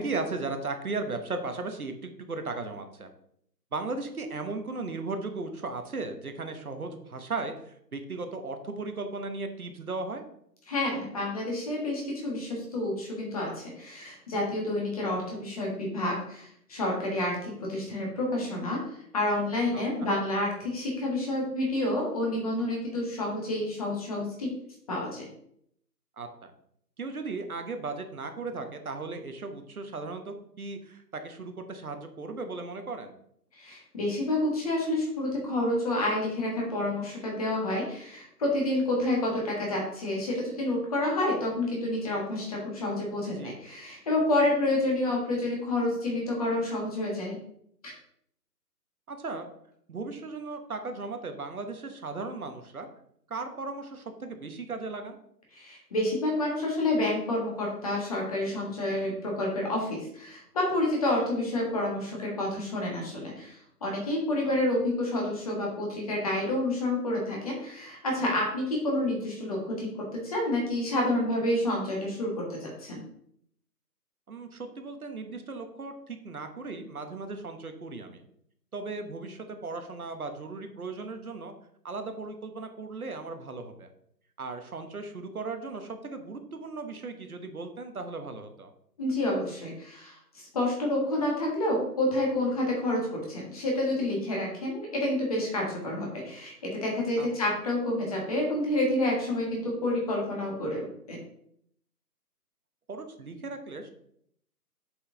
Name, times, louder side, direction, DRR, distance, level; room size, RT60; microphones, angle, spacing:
voice 1, 0.0-3.1 3.7-10.2 19.7-20.1 26.2-26.5 27.0-33.1 43.3-43.6 49.1-49.5 49.9-52.9 53.3-55.2 64.4-64.5 74.3-78.2 78.7-81.5 81.8-83.9 84.4-88.7 97.2-97.5 102.9-103.9, right 3 dB, 60° right, 6 dB, 1.1 m, -36 dB
voice 2, 10.7-18.8 19.1-24.5 24.9-25.3 33.5-47.4 47.8-47.9 55.5-73.0 89.0-101.2, left 1 dB, 20° left, -2 dB, 1.5 m, -29 dB
7.2 x 4.9 x 3.8 m, 0.69 s
figure-of-eight pair, 155°, 49 cm